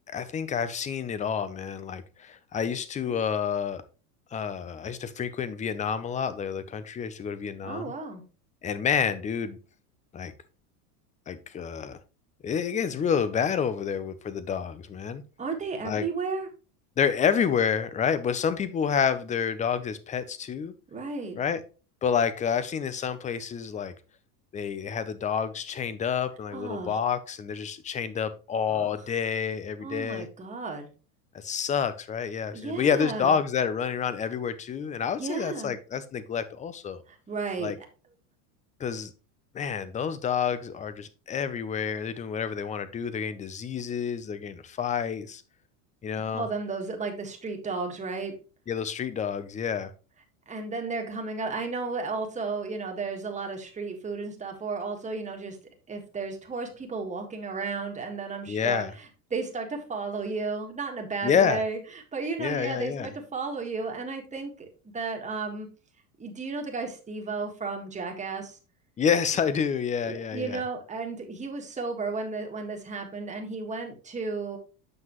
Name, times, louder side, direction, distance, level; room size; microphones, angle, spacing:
voice 1, 0.1-3.8 4.3-7.9 8.6-9.6 10.1-10.3 11.3-12.0 12.4-15.2 15.8-16.1 17.0-20.7 21.4-21.6 22.0-23.9 24.5-30.3 31.3-37.0 37.6-37.8 38.8-39.1 39.5-45.4 46.0-46.5 48.7-49.9 58.5-58.9 61.2-61.6 62.4-63.1 69.0-70.6, left 7 dB, 15° left, 0.5 m, -28 dB
voice 2, 7.6-8.2 15.4-16.5 20.9-21.4 26.5-27.0 28.7-28.9 29.8-30.9 32.5-33.4 35.2-35.7 37.1-37.7 46.3-48.3 50.5-55.6 55.9-64.7 64.9-65.7 66.2-68.6 70.0-74.6, right 4 dB, 15° right, 1.6 m, -33 dB
7.7 x 5.9 x 3.0 m
supercardioid pair, 130°, 46 cm